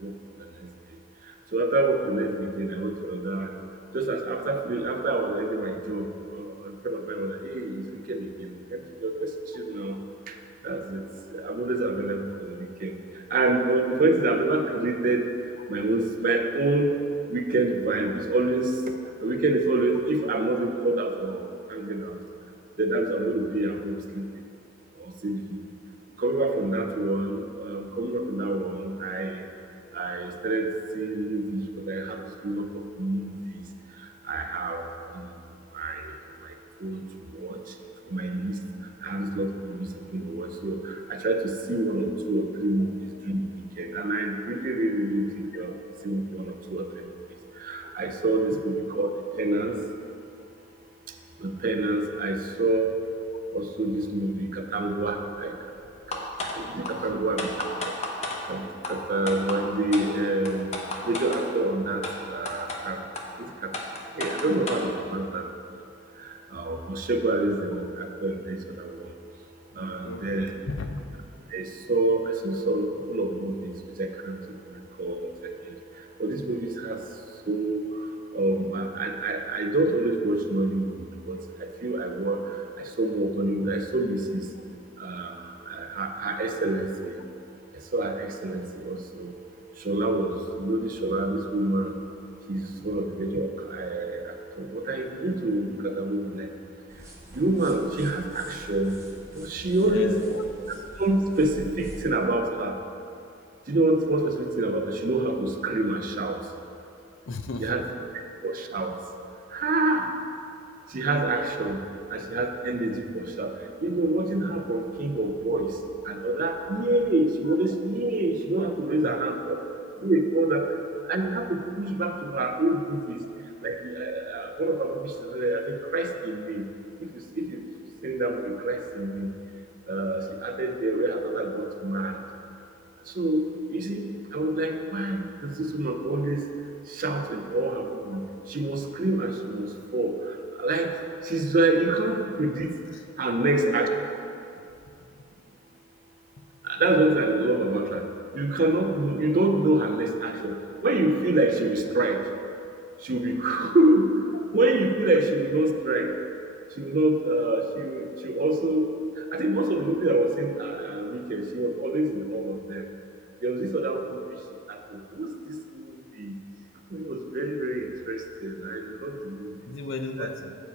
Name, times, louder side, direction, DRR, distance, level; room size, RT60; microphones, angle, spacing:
voice 1, 1.5-3.6 3.9-6.1 6.3-10.0 10.3-10.4 10.6-11.0 11.3-13.0 13.3-15.3 15.7-17.0 17.3-18.8 19.2-22.2 22.8-24.2 25.0-25.6 26.2-29.4 29.9-33.6 34.2-34.9 35.1-35.3 35.7-36.1 36.4-36.5 36.8-37.0 37.3-37.6 38.1-38.6 39.0-43.5 43.8-45.3 45.5-45.7 46.0-47.0 47.6-49.8 51.4-53.0 53.5-55.6 56.1-57.5 57.8-57.9 58.5-60.8 61.0-63.0 63.4-63.7 64.2-65.5 66.2-69.1 69.8-70.6 71.5-74.4 75.0-75.8 76.2-77.0 77.5-78.1 78.3-84.5 85.0-87.1 87.9-89.3 89.8-92.0 92.5-96.5 97.3-99.0 99.3-100.2 101.0-102.8 103.7-106.4 107.6-107.8 108.4-109.0 109.5-110.1 110.9-111.8 112.1-113.6 113.8-115.7 116.0-119.6 120.0-120.7 121.0-123.2 123.6-126.7 127.3-127.6 128.0-129.3 129.9-132.2 133.2-136.4 136.9-138.2 138.5-140.9 141.2-142.8 143.2-143.9 146.6-148.1 148.3-152.3 153.0-154.2 154.5-156.1 156.8-162.9 163.4-164.2 164.7-166.3 166.9-169.7 170.2-170.3, right 2 dB, 45° right, 6 dB, 0.5 m, -27 dB
sound 1, 56.1-56.6 56.8-56.9 57.4-58.4 58.8-58.9 59.3-59.6 59.9-60.1 60.5-61.4 62.0-62.1 62.5-62.8 63.2-63.3 63.7-64.8, left 2 dB, 35° left, 0.8 m, -32 dB
voice 2, 56.9-57.3 70.0-71.0 92.8-92.9 99.8-100.4 107.3-107.7 117.5-117.6 119.0-119.2 142.9-143.0 143.4-144.0 145.0-145.3 169.7-170.6, left 2 dB, 75° left, 7 dB, 0.6 m, -34 dB
sound 2, 96.9-102.1, equal, 15° right, 0.9 m, -45 dB
8.3 x 5.0 x 5.2 m, 2.6 s
head